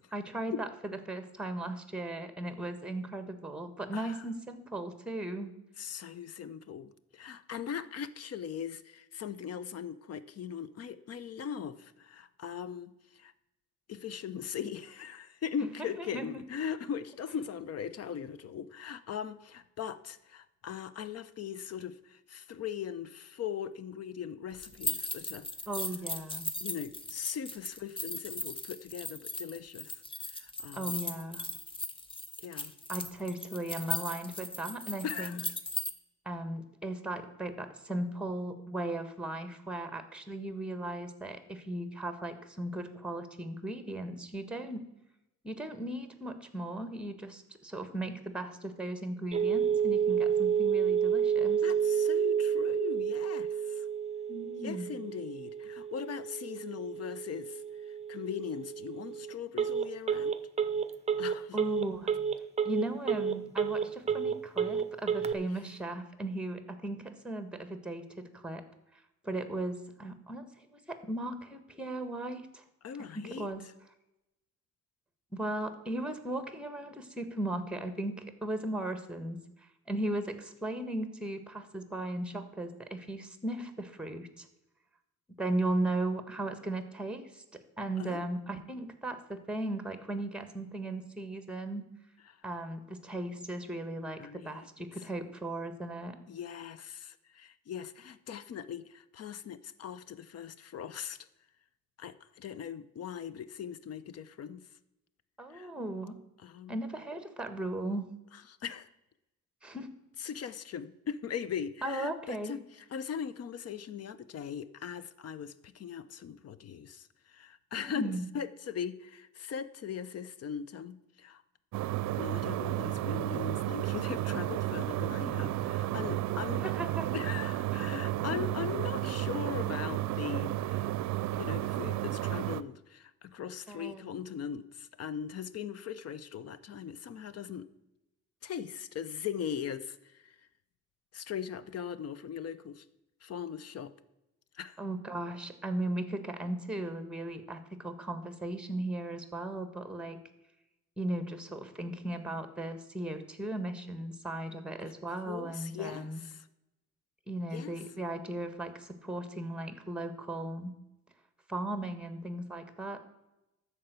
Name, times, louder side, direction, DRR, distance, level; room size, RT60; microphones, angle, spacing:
voice 1, 0.1-5.5 16.0-16.3 25.7-26.5 30.7-31.5 32.9-35.4 36.2-44.9 45.4-51.6 54.3-54.9 61.5-62.2 62.6-68.6 69.2-72.6 73.1-73.6 75.3-84.5 85.4-87.4 87.8-91.9 92.4-96.2 105.4-106.2 106.7-108.1 109.6-109.9 111.8-112.6 117.7-118.3 126.6-127.1 128.3-128.4 133.7-134.0 144.8-150.2 151.0-156.2 157.3-160.7 161.5-163.0, right 1 dB, 5° right, 10 dB, 1.5 m, -37 dB
voice 2, 3.9-4.3 5.8-13.3 13.9-25.5 26.6-30.0 30.3-31.0 32.4-32.7 35.0-35.5 51.6-53.8 54.6-57.6 58.1-60.3 61.2-61.6 72.8-73.5 88.0-88.2 92.3-92.4 94.2-94.7 96.3-101.2 102.0-104.6 105.5-105.7 106.4-106.8 108.6-108.9 110.2-121.4 122.2-126.7 127.1-130.9 131.2-137.7 138.4-140.4 141.1-142.8 143.2-143.9 144.5-144.8 154.8-156.5 157.5-157.7, left 8 dB, 55° left, 16 dB, 0.8 m, -40 dB
sound 1, 24.6-35.9, left 2 dB, 15° left, 1.0 m, -37 dB
Telephone, 49.3-65.3, right 7 dB, 20° right, 0.7 m, -30 dB
sound 2, 121.7-132.6, right 15 dB, 65° right, 0.5 m, -32 dB
13.0 x 4.6 x 8.1 m, 0.91 s
cardioid pair, 90°, 30 cm